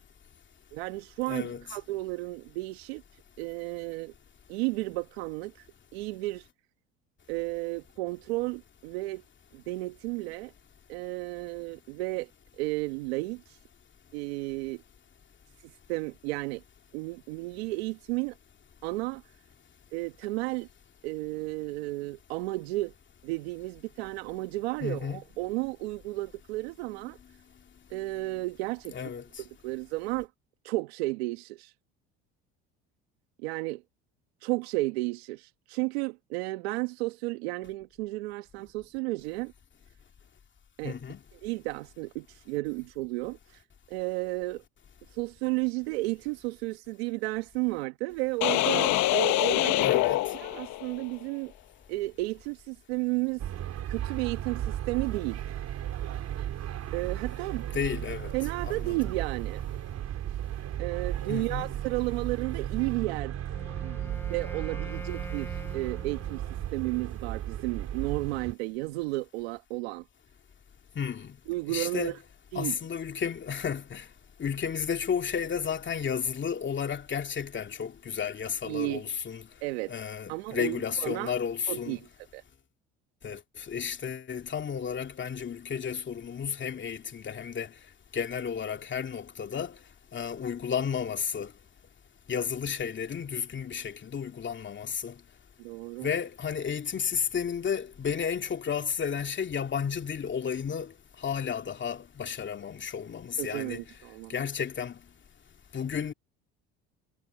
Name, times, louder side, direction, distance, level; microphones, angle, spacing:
voice 1, 0.7-3.0 3.4-4.1 4.5-5.7 5.9-6.5 7.3-9.2 9.5-10.5 10.9-12.3 12.6-13.6 14.1-14.8 15.6-16.6 16.9-18.4 18.8-19.2 19.9-20.7 21.0-22.9 23.2-27.2 27.9-29.1 29.4-30.3 30.6-31.7 33.4-33.8 34.4-39.5 40.8-41.0 41.4-43.6 43.9-44.6 45.1-49.9 50.3-51.5 51.9-53.4 53.9-55.4 56.9-57.7 58.3-59.6 60.8-63.3 63.8-66.4 66.7-70.0 71.5-72.2 72.5-72.8 78.6-79.0 79.6-79.9 80.3-81.3 81.7-82.0 82.3-82.4 95.6-96.1 103.4-104.3, right 22 dB, 85° right, 1.4 m, -33 dB
voice 2, 1.3-1.6 24.8-25.2 28.9-29.4 40.8-41.2 49.8-50.2 57.7-58.3 58.6-59.0 61.3-61.7 70.9-71.4 71.7-72.2 72.5-74.1 74.4-79.4 79.9-82.0 83.2-87.7 88.1-89.8 90.1-91.5 92.3-95.1 96.0-100.9 101.2-103.8 104.3-105.0 105.7-106.1, left 7 dB, 35° left, 2.7 m, -32 dB
sound 1, 48.4-51.0, left 16 dB, 65° left, 1.2 m, -25 dB
sound 2, 53.4-68.5, right 11 dB, 55° right, 4.6 m, -35 dB
Wind instrument woodwind instrument, 63.4-66.7, left 1 dB, 5° left, 8.0 m, -45 dB
supercardioid pair, 80°, 31 cm